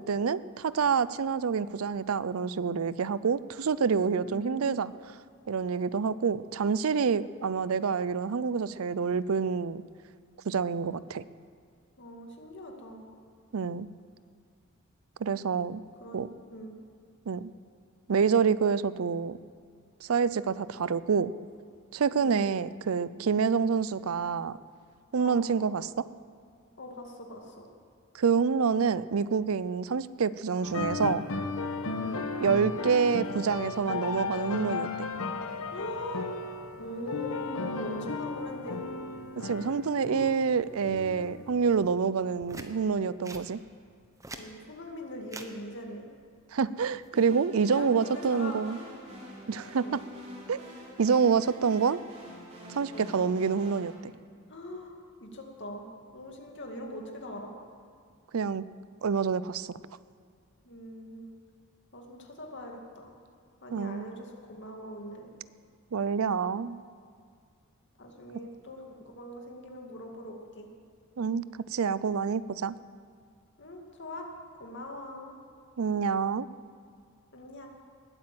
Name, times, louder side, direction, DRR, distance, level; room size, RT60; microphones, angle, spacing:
voice 1, 0.1-4.9 5.5-9.8 10.5-11.2 13.5-13.9 15.2-15.8 16.1-16.3 17.3-17.5 18.1-19.4 20.0-21.3 21.9-24.6 25.1-26.0 28.1-31.2 32.4-35.1 39.4-43.6 46.5-48.8 49.5-50.0 50.5-50.6 51.0-52.0 52.7-54.1 58.3-58.6 59.0-59.7 63.7-64.1 65.9-66.8 71.2-72.8 75.8-76.5, right 6 dB, 85° right, 17 dB, 0.5 m, -27 dB
voice 2, 4.2-4.9 12.0-13.1 16.0-16.7 22.2-22.4 25.1-25.4 26.8-27.7 32.0-32.2 35.7-36.3 36.8-38.8 44.3-46.0 47.7-48.7 49.8-50.0 52.9-53.1 54.5-54.9 55.2-55.9 56.1-57.5 60.6-61.3 61.9-63.1 63.6-65.3 68.0-70.7 73.6-74.3 74.6-75.3 77.3-77.7, left 1 dB, 60° left, 2 dB, 2.3 m, -41 dB
sound 1, 30.6-41.9, left 4 dB, 80° left, 1.3 m, -35 dB
sound 2, 42.4-42.7 43.2-43.5 44.0-44.5 45.3-45.5 46.8-47.1, right 2 dB, 15° right, 1.0 m, -43 dB
sound 3, 47.1-54.0, equal, 35° right, 3.5 m, -46 dB
20.0 x 8.9 x 7.8 m, 2.2 s
head